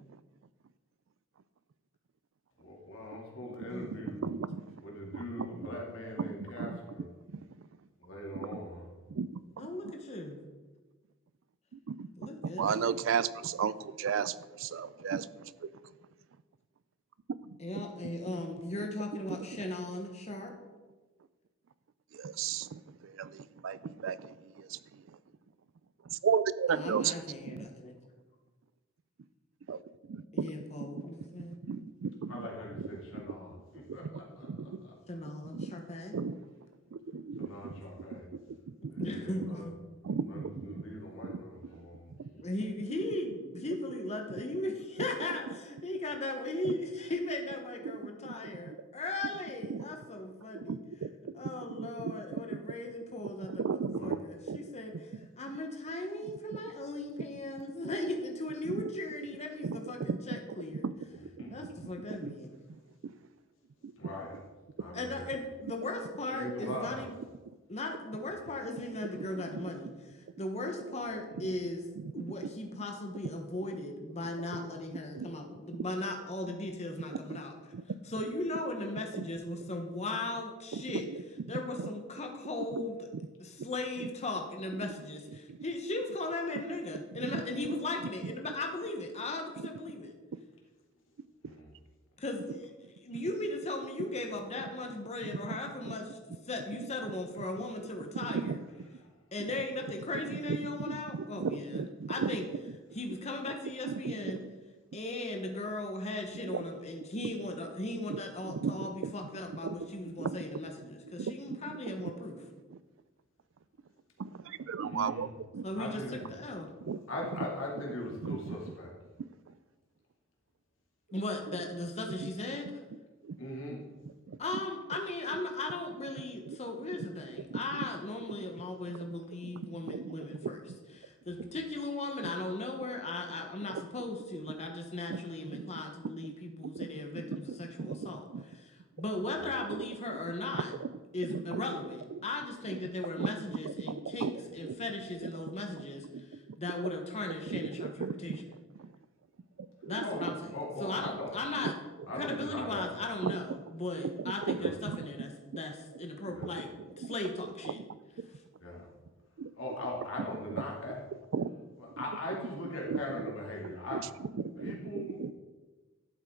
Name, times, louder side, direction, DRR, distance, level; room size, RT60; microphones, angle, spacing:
voice 1, 2.6-4.2 4.8-7.1 8.0-8.8 32.3-34.9 37.4-38.3 38.9-39.7 40.2-42.1 53.9-54.1 61.4-61.5 64.0-64.4 64.8-65.2 66.3-67.0 91.4-91.7 114.8-115.3 115.8-116.1 117.1-118.9 123.4-123.8 139.4-139.5 150.0-150.3 150.5-151.3 152.1-152.9 154.5-154.7 156.3-156.5 158.6-158.9 159.6-161.0 161.8-164.0 164.6-165.3, left 1 dB, 70° left, -1 dB, 2.5 m, -40 dB
voice 2, 3.7-4.3 9.6-10.4 12.2-13.0 17.6-20.5 26.7-28.0 30.3-31.6 35.1-36.2 39.0-39.7 42.3-50.8 51.3-60.9 61.5-62.5 64.9-67.1 67.7-71.8 72.1-77.6 78.0-81.0 81.5-83.1 83.4-90.1 92.2-92.7 93.0-98.6 99.3-102.4 102.9-104.4 104.9-112.4 115.6-116.7 121.1-122.7 124.4-130.6 130.9-140.7 141.1-148.6 149.8-151.7 152.2-157.8, left 2 dB, 35° left, 3 dB, 1.1 m, -38 dB
voice 3, 4.2-4.7 5.1-5.5 6.2-6.3 6.6-6.8 9.1-9.3 11.9-12.1 12.6-15.3 17.4-17.6 22.2-22.8 23.2-24.3 26.1-27.1 27.5-27.7 29.7-29.8 30.1-30.5 31.7-32.4 34.5-34.8 35.5-35.7 36.1-36.4 36.9-37.7 38.1-38.2 38.8-39.0 40.0-40.8 41.2-41.4 42.2-42.3 46.6-46.7 48.2-48.3 49.7-49.8 50.5-51.3 51.7-52.6 53.5-54.2 54.5-54.6 59.6-59.8 60.1-60.2 60.8-60.9 61.5-61.6 62.2-62.3 63.8-63.9 69.5-69.6 75.1-75.3 77.3-77.4 77.7-77.8 80.7-80.8 81.8-81.9 87.3-87.4 95.2-95.3 95.9-96.0 98.3-98.6 100.5-100.6 100.9-102.3 103.9-104.1 106.5-106.6 108.1-109.1 109.6-109.7 110.2-110.4 111.2-111.3 111.7-112.1 114.2-115.3 115.5-115.6 116.8-117.0 118.2-118.6 123.3-123.4 124.3-124.4 126.5-126.6 127.5-127.6 129.8-130.1 135.1-135.2 135.5-135.6 136.8-136.9 137.3-137.4 137.8-138.4 141.3-141.6 143.2-143.3 144.2-144.3 144.6-144.7 146.1-146.2 147.5-148.2 149.8-149.9 153.2-153.3 154.5-154.6 154.9-155.0 159.4-159.5 161.3-161.5 162.9-163.0 163.9-164.0 164.6-165.3, right 6 dB, 65° right, 17 dB, 0.4 m, -34 dB
12.0 x 8.2 x 3.8 m, 1.2 s
head